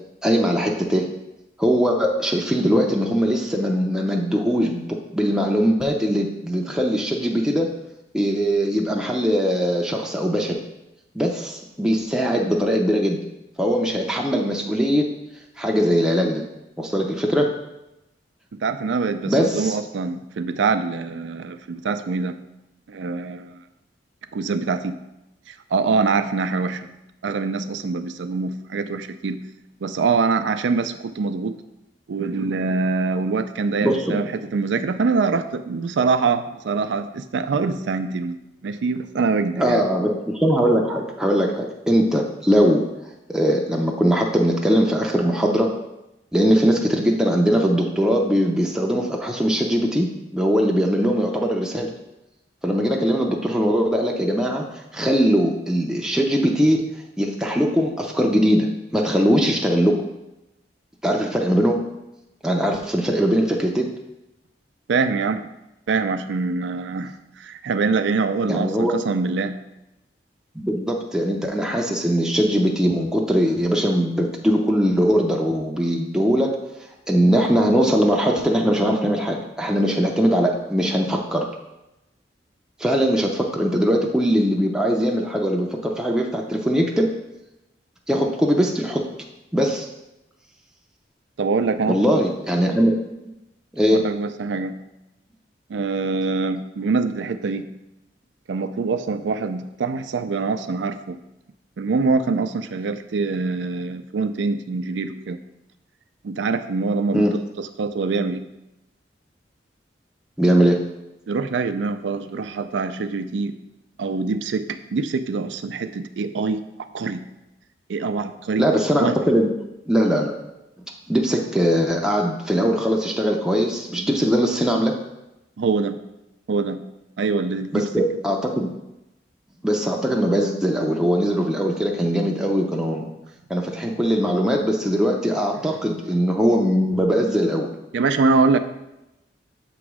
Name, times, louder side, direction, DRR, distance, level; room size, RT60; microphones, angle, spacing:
voice 1, 0.2-1.1 1.6-7.7 8.1-10.6 11.1-13.2 13.6-15.1 15.6-16.4 16.8-17.5 19.2-19.8 33.8-34.2 39.6-42.8 43.3-45.7 46.3-51.9 52.6-54.6 54.9-56.9 57.2-60.0 61.0-61.8 62.4-63.9 68.5-69.0 70.6-76.5 77.1-81.5 82.8-87.1 88.1-89.0 89.5-89.9 91.9-93.3 93.7-94.0 107.1-107.3 110.4-110.8 118.6-119.5 119.9-120.3 121.1-125.0 127.7-128.7 129.6-133.1 133.5-137.7, equal, 5° right, 0 dB, 0.5 m, -21 dB
voice 2, 18.5-22.4 22.9-23.6 24.3-25.0 25.5-26.9 27.2-29.4 29.8-31.6 32.1-38.4 38.6-39.9 64.9-65.5 65.9-69.6 91.4-92.0 94.0-94.7 95.7-97.7 98.5-101.2 101.8-105.4 106.2-107.3 107.6-108.5 111.3-113.5 114.0-116.6 116.9-117.3 117.9-118.6 119.0-119.1 125.6-126.0 126.5-126.9 127.2-127.9 137.9-138.6, right 4 dB, 85° right, 10 dB, 0.4 m, -24 dB
7.1 x 3.0 x 4.7 m, 0.93 s
head